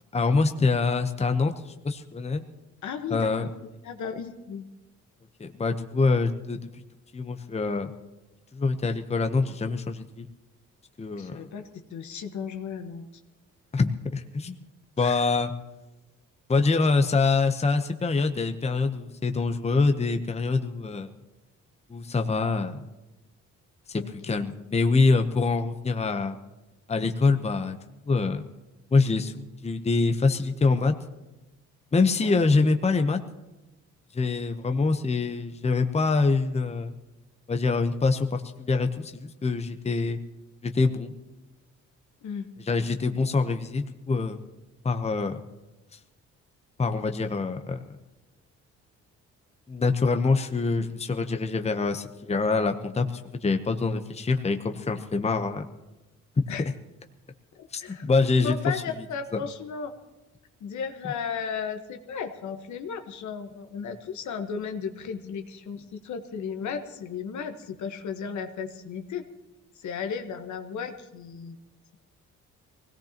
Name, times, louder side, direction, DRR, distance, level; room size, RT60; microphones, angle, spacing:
voice 1, 0.1-1.5 1.8-2.4 3.1-3.5 5.4-6.6 7.1-7.9 8.5-10.2 11.0-11.5 13.7-14.5 15.0-15.5 16.5-21.1 21.9-22.8 23.9-26.4 26.9-27.8 28.1-28.4 28.9-30.9 31.9-33.2 34.1-36.9 37.5-40.2 40.6-41.1 42.7-44.4 44.8-45.4 46.8-48.0 49.7-55.6 56.4-56.5 57.7-58.5 59.3-59.4, left 4 dB, 20° left, 7 dB, 0.9 m, -25 dB
voice 2, 2.8-4.6 11.2-11.6 11.9-13.0 15.0-15.2 24.0-24.4 32.2-32.4 42.2-42.5 56.5-56.6 57.5-58.1 58.4-59.9 60.6-69.2 69.8-71.6, left 6 dB, 70° left, 6 dB, 1.4 m, -35 dB
23.5 x 17.5 x 3.0 m, 1.1 s
cardioid pair, 90°, 30 cm